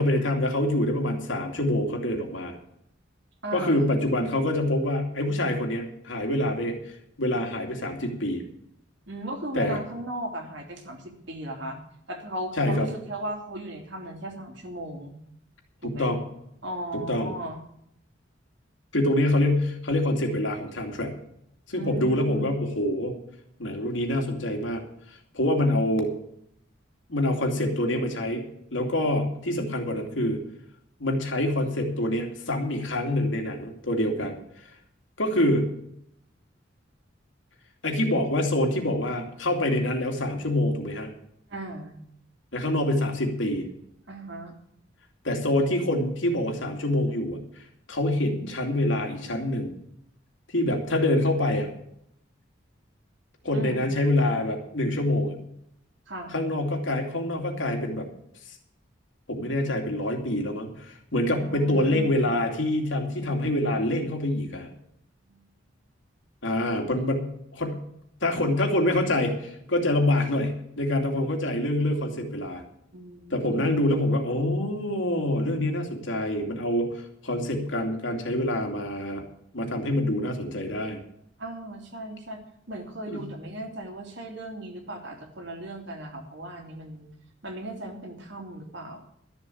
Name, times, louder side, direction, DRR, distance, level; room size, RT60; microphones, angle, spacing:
voice 1, 0.0-2.6 3.5-6.9 7.2-8.4 9.5-9.8 12.6-12.9 15.8-16.2 16.9-17.3 18.9-21.1 21.7-23.1 23.6-24.8 25.3-26.1 27.1-28.5 28.7-30.4 31.0-34.4 35.2-35.7 37.8-41.1 42.5-43.7 45.2-47.6 47.9-49.7 50.5-51.7 53.4-55.3 56.3-58.1 58.5-58.6 59.3-64.7 66.4-67.8 68.2-72.6 73.3-79.2 79.5-81.0 83.1-83.2, left 1 dB, 80° left, 3 dB, 2.7 m, -26 dB
voice 2, 3.4-3.9 9.1-11.8 12.1-15.2 15.8-16.1 16.6-17.6 21.7-22.5 25.6-25.8 41.5-42.0 44.1-44.5 53.5-53.9 56.1-56.4 61.4-62.1 65.3-65.4 72.9-73.6 81.4-82.4 82.7-87.1 87.4-89.0, right 1 dB, 65° right, 2 dB, 3.0 m, -37 dB
13.0 x 7.2 x 8.5 m, 0.73 s
head